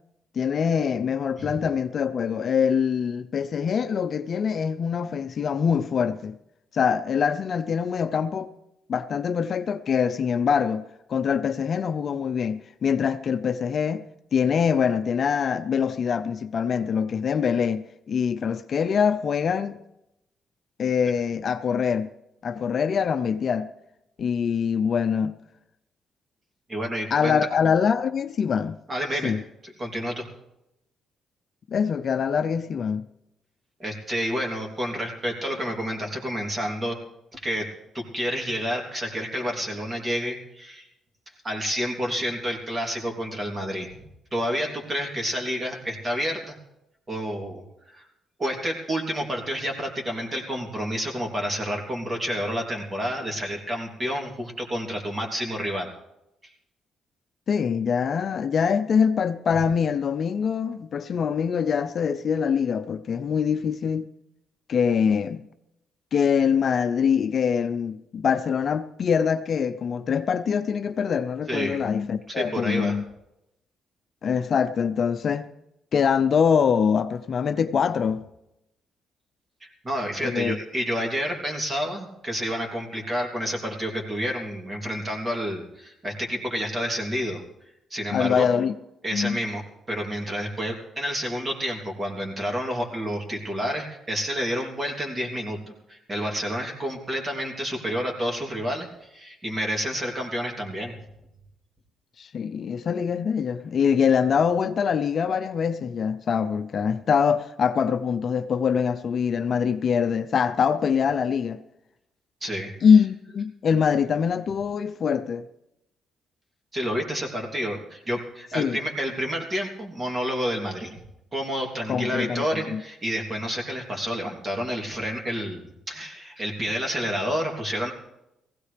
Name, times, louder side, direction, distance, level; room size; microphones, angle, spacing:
voice 1, 0.4-6.4 6.7-8.5 8.9-19.8 20.8-22.1 22.4-23.7 24.2-25.4 27.1-28.8 29.2-29.4 31.7-33.0 57.5-64.1 64.7-65.5 66.1-73.0 74.2-75.5 75.9-78.2 80.2-80.6 88.1-88.7 89.1-89.4 102.2-111.6 112.8-115.4 118.5-118.8 121.9-122.8, left 7 dB, 50° left, 0.5 m, -24 dB
voice 2, 26.7-27.4 28.9-29.3 29.6-30.3 33.8-37.0 37.3-37.7 37.9-40.9 41.4-44.0 44.3-46.5 47.1-47.6 47.9-48.0 48.4-55.9 71.5-71.8 72.3-73.0 79.6-87.4 87.9-88.5 89.0-89.6 89.9-95.6 95.9-101.0 112.4-112.7 116.7-121.0 121.3-127.9, equal, 25° right, 3.0 m, -29 dB
19.5 x 16.0 x 3.4 m
cardioid pair, 90°, 0 cm